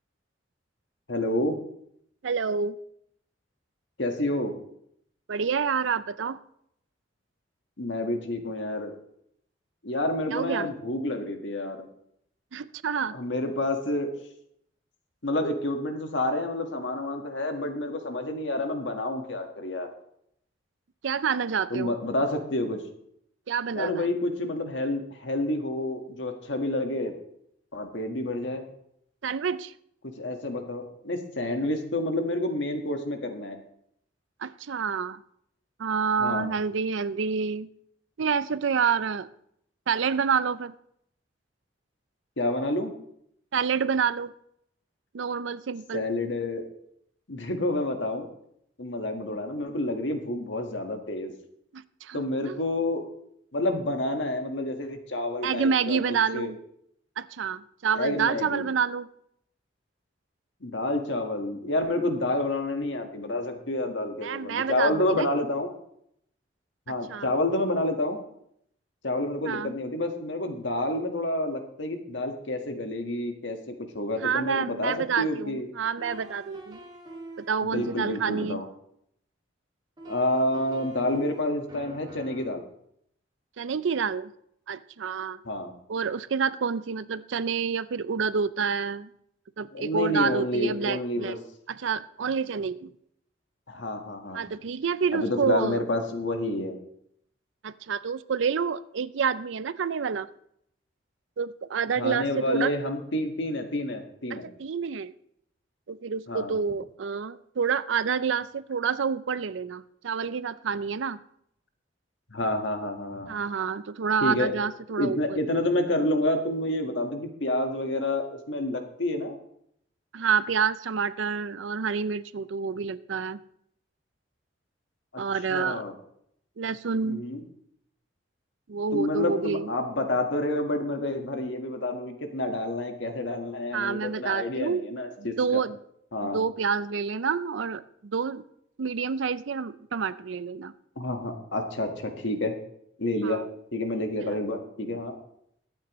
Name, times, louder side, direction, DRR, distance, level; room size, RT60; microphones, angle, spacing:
voice 1, 1.1-1.6 4.0-4.5 7.8-9.0 9.8-11.8 13.1-14.1 15.2-19.9 21.7-22.8 23.7-27.1 27.7-28.7 30.2-33.6 36.2-36.6 42.4-42.9 45.9-46.7 47.3-48.3 48.8-51.3 52.1-53.0 53.5-56.0 56.3-56.5 57.9-58.6 60.6-65.7 66.9-68.2 69.0-75.7 77.6-78.7 80.1-82.6 85.4-85.7 89.7-91.4 93.7-94.5 95.1-96.8 102.0-104.5 106.3-106.6 112.3-113.4 114.2-114.6 115.0-119.4 125.1-125.2 125.5-125.9 127.0-127.4 128.9-135.6 136.1-136.4 140.9-142.5 143.0-143.4 143.7-145.1, left 1 dB, 75° left, 5 dB, 1.6 m, -29 dB
voice 2, 2.2-2.8 5.3-6.4 10.3-10.7 12.5-13.1 21.0-22.0 23.5-24.1 29.2-29.7 34.4-35.2 35.8-37.7 38.2-39.3 39.9-40.7 43.5-44.3 45.1-46.1 51.7-52.6 55.4-56.6 57.2-59.1 64.2-65.3 67.1-67.3 69.5-69.7 74.2-76.8 77.4-78.6 83.6-84.3 84.7-85.4 85.9-89.1 89.6-91.4 91.7-92.9 94.3-95.8 97.6-100.3 101.4-102.7 104.3-105.1 105.9-111.2 113.3-115.2 120.1-123.4 125.2-125.8 126.6-127.2 128.7-129.7 133.7-135.8 136.2-138.4 138.8-140.7 143.2-143.5 144.2-144.4, right 6 dB, 85° right, 16 dB, 0.5 m, -28 dB
sound 1, 76.0-78.6 80.0-82.6, right 2 dB, 25° right, 2.3 m, -45 dB
22.5 x 8.7 x 3.1 m, 0.73 s
head